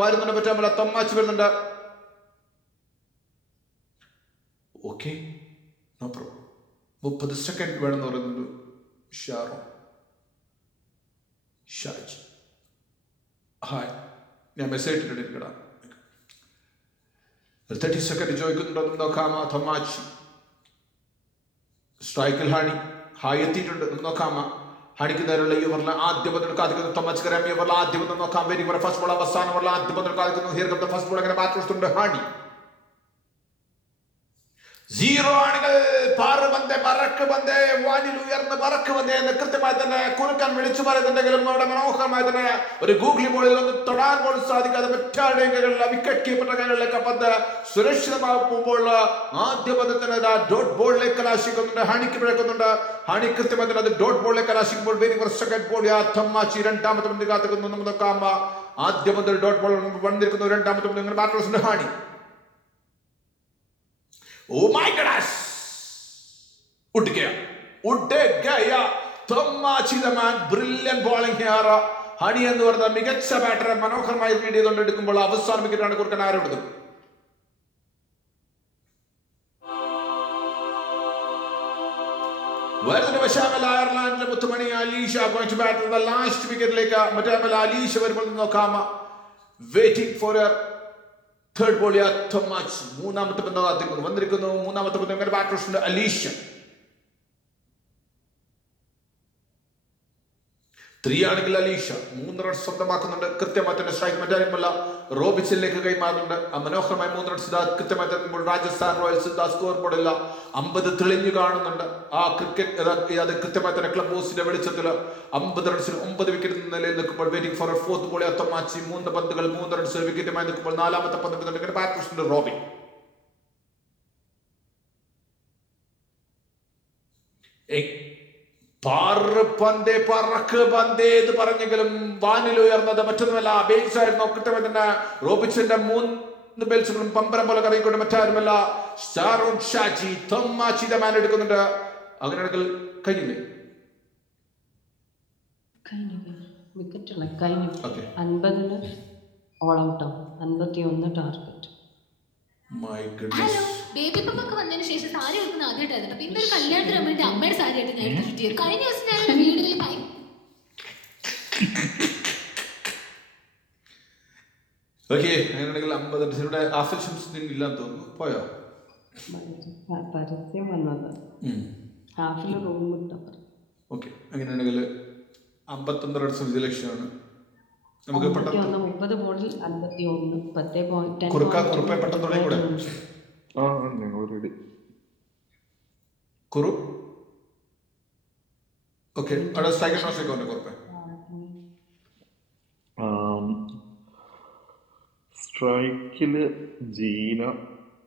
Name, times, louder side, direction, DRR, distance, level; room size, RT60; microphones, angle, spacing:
voice 1, 0.0-1.5 4.8-5.2 6.0-6.3 7.0-8.5 9.1-9.5 11.7-11.9 13.6-13.9 14.6-15.5 17.8-20.0 22.0-22.8 23.1-24.5 25.0-32.2 34.9-52.8 53.1-58.4 58.8-61.9 64.5-66.2 66.9-67.3 67.8-68.9 69.3-71.9 72.2-76.6 82.8-88.8 89.6-90.5 91.6-96.3 101.0-104.8 105.1-115.0 115.3-122.5 127.7-127.8 128.8-136.2 136.6-138.7 139.0-141.7 142.2-142.7 143.0-143.4 152.7-153.6 160.8-160.9 161.2-162.3 165.1-168.4 169.2-169.3 171.4-171.7 173.9-174.0 174.3-174.9 175.7-177.1 178.1-178.3 181.3-182.6 182.9-183.0 186.5-186.7 189.3-190.6, equal, 5° left, 0 dB, 0.7 m, -22 dB
Singing / Musical instrument, 79.6-84.5, left 6 dB, 45° left, 0.4 m, -28 dB
voice 2, 145.8-146.5 146.7-149.0 149.6-151.5 153.3-160.1 169.3-171.2 172.2-173.2 174.4-174.6 178.1-182.9 189.3-190.4 190.9-191.5, left 4 dB, 90° left, 7 dB, 0.6 m, -26 dB
voice 3, 161.6-162.1 183.5-184.5 193.0-193.7 194.2-194.5 195.5-196.5 196.8-197.6, right 3 dB, 30° right, 11 dB, 0.3 m, -26 dB
11.5 x 4.9 x 3.9 m, 1.2 s
head